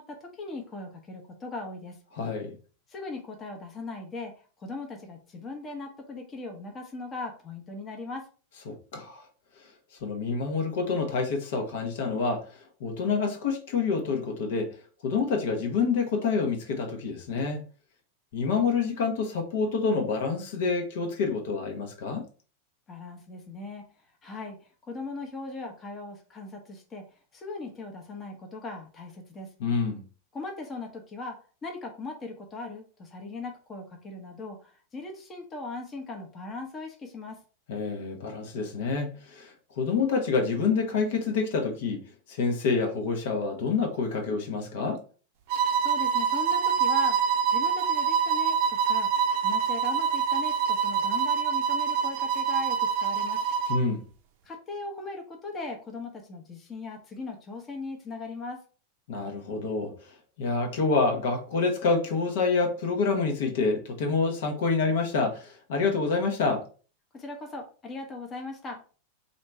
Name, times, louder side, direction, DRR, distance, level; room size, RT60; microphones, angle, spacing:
voice 1, 0.0-2.0 2.9-8.3 22.9-23.8 24.2-29.5 30.3-31.4 31.6-37.4 45.8-53.4 54.4-58.6 67.1-68.8, left 3 dB, 25° left, 3 dB, 1.1 m, -39 dB
voice 2, 2.2-2.5 8.7-9.2 10.0-14.8 15.0-17.6 18.3-22.2 29.6-30.0 37.7-42.0 42.3-45.0 53.7-54.0 59.1-60.1 60.4-66.6, left 4 dB, 55° left, 3 dB, 1.1 m, -27 dB
sound 1, 45.5-53.9, right 7 dB, 50° right, 0.7 m, -25 dB
4.2 x 2.7 x 4.4 m, 0.38 s
figure-of-eight pair, 90°, 0 cm